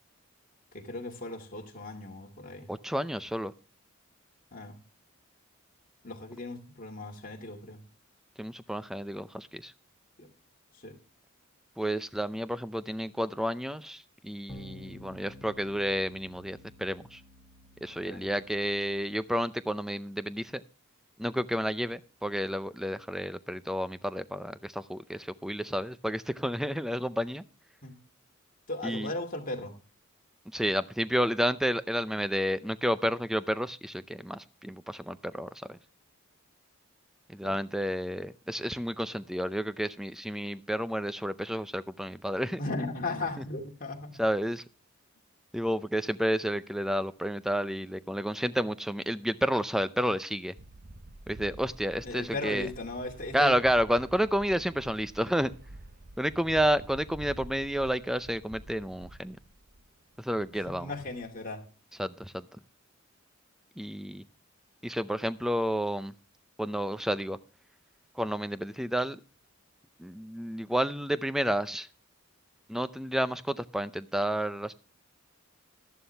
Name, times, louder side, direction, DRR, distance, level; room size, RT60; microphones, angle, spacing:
voice 1, 0.7-2.7 4.5-4.8 6.0-7.8 10.2-10.3 10.8-11.0 18.0-18.3 27.8-27.9 28.7-29.7 37.4-37.6 42.6-44.2 52.0-53.6 60.5-61.6, left 2 dB, 40° left, 1 dB, 2.4 m, -37 dB
voice 2, 2.7-3.5 8.4-9.7 11.8-17.2 17.8-20.6 21.2-27.4 28.8-29.1 30.5-35.8 37.3-42.6 44.2-44.6 45.5-50.5 51.3-52.7 53.3-55.5 56.2-59.4 60.2-60.9 62.0-62.4 63.8-64.2 64.8-66.1 66.6-67.4 68.2-69.2 70.0-71.9 72.7-74.7, equal, ahead, 14 dB, 0.5 m, -30 dB
sound 1, 14.5-19.3, left 2 dB, 15° left, 2.4 m, -51 dB
sound 2, 50.6-59.9 60.3-61.5, right 1 dB, 45° right, 0.8 m, -49 dB
12.5 x 11.5 x 3.4 m, 0.36 s
head